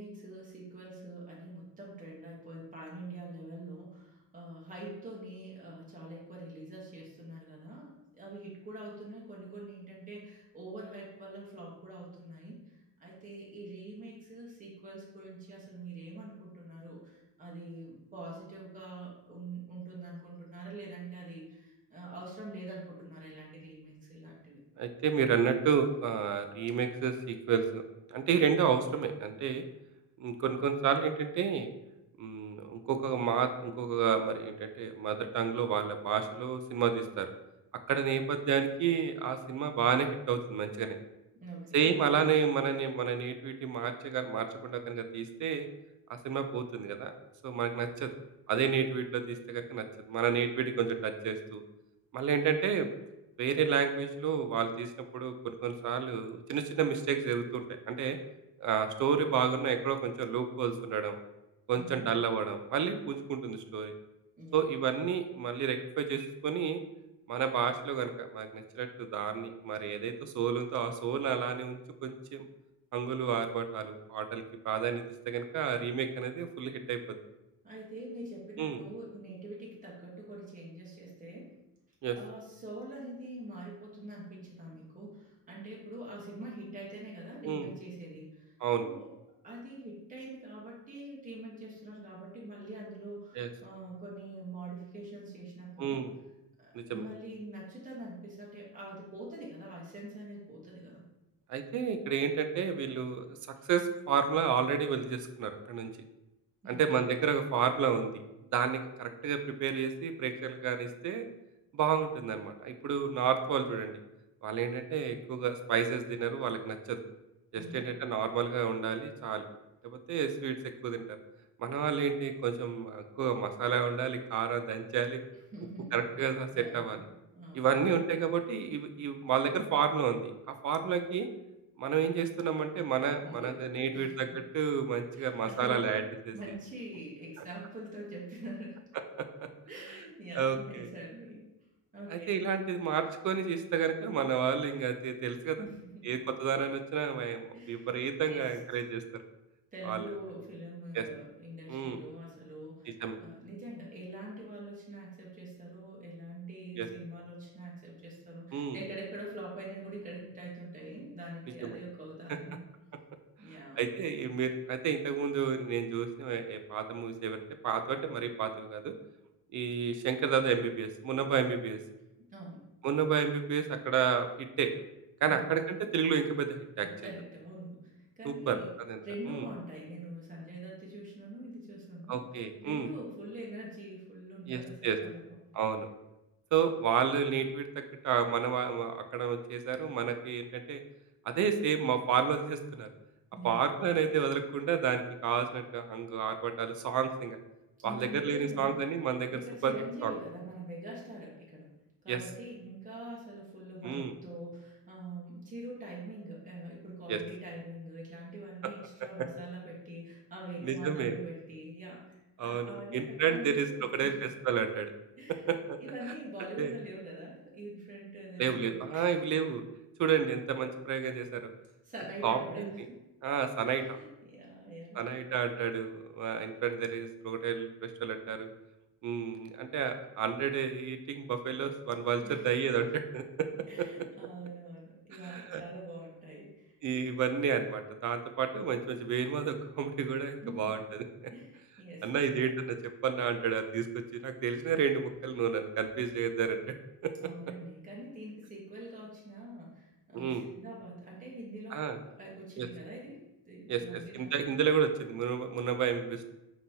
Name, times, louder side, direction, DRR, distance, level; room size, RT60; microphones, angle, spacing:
voice 1, 0.0-12.7 13.0-24.6 41.3-41.9 61.7-62.1 64.4-64.6 77.6-81.5 82.1-88.5 88.8-89.1 89.4-96.0 96.6-101.0 106.6-106.8 117.5-117.9 125.5-125.9 126.5-127.0 127.3-127.8 133.2-134.2 135.1-135.9 136.3-138.8 139.7-141.5 141.9-142.3 145.6-146.1 147.5-147.9 148.3-148.4 148.7-148.8 149.7-162.7 163.4-163.8 172.3-172.6 175.2-175.6 176.8-178.7 179.0-182.2 182.6-185.7 193.3-193.6 197.8-198.8 199.3-201.7 202.0-214.2 215.2-215.5 215.8-219.1 221.8-222.7 223.7-225.1 232.2-232.7 233.7-236.7 240.4-240.7 241.3-242.3 247.2-250.3 250.5-251.8 252.1-253.2 253.5-254.6, right 2 dB, 20° right, -4 dB, 1.0 m, -45 dB
voice 2, 24.8-27.8 28.1-29.6 30.2-31.7 32.2-37.3 37.9-41.0 41.7-45.7 46.1-47.1 47.4-48.1 48.5-51.6 52.1-52.9 53.4-58.2 58.6-61.2 61.7-63.9 64.5-66.8 67.3-72.4 72.9-77.2 78.6-78.8 82.0-82.2 87.4-87.7 88.6-88.9 93.4-93.5 95.8-96.1 96.7-97.0 101.5-103.3 103.7-105.9 106.7-108.2 108.5-111.3 111.7-114.0 114.4-117.0 117.5-119.5 119.8-120.6 120.8-121.2 121.6-125.2 125.9-127.0 127.5-131.3 131.8-136.3 137.4-137.5 139.2-139.3 140.3-140.9 142.1-145.6 146.0-149.2 149.9-150.1 150.9-151.0 151.7-152.0 153.0-153.2 156.8-156.9 158.5-158.8 161.6-161.8 162.3-162.4 163.5-168.9 169.5-171.8 172.8-174.7 175.2-176.9 178.2-179.0 179.3-179.5 182.1-182.9 184.5-185.0 185.5-185.9 186.5-190.8 191.2-192.9 193.4-197.4 197.8-199.7 200.0-200.2 202.1-202.2 203.8-204.1 207.1-207.2 208.6-208.7 210.6-211.1 212.4-214.9 215.5-215.8 216.6-216.7 218.4-219.6 220.0-221.4 222.2-222.7 223.2-224.0 224.9-228.5 229.0-232.9 233.1-233.5 233.8-233.9 235.2-235.6 236.8-241.3 242.0-242.8 243.0-243.9 244.1-246.7 247.0-247.1 250.1-250.5 251.7-252.0 252.6-252.7 253.7-256.3, right 7 dB, 50° right, 8 dB, 0.5 m, -31 dB
5.3 x 2.9 x 2.7 m, 0.94 s
cardioid pair, 120°, 39 cm